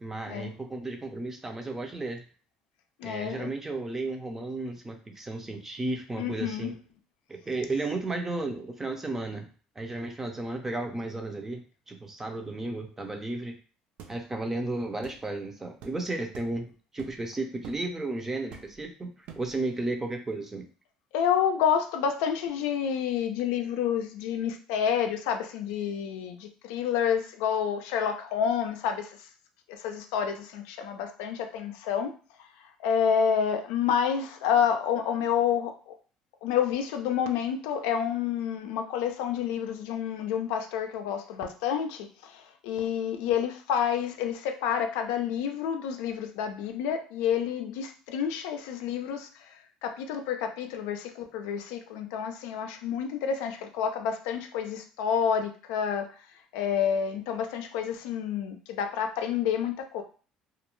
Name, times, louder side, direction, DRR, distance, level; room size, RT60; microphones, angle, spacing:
voice 1, 0.0-2.2 3.0-6.8 7.3-9.5 9.8-11.6 11.9-13.5 14.1-20.6, right 2 dB, 15° right, 4 dB, 0.5 m, -33 dB
voice 2, 3.0-3.5 6.2-6.7 21.1-29.1 29.7-32.1 32.8-35.9 36.4-49.5 49.8-56.1 56.5-60.0, left 8 dB, 90° left, 5 dB, 0.4 m, -29 dB
sound 1, 14.0-14.2 15.0-15.2 15.8-16.0 16.3-16.6 17.0-17.2 17.6-17.9 18.5-18.9 19.3-19.6, right 6 dB, 65° right, 0.5 m, -46 dB
2.4 x 2.2 x 3.0 m, 0.39 s
cardioid pair, 110°, 2 cm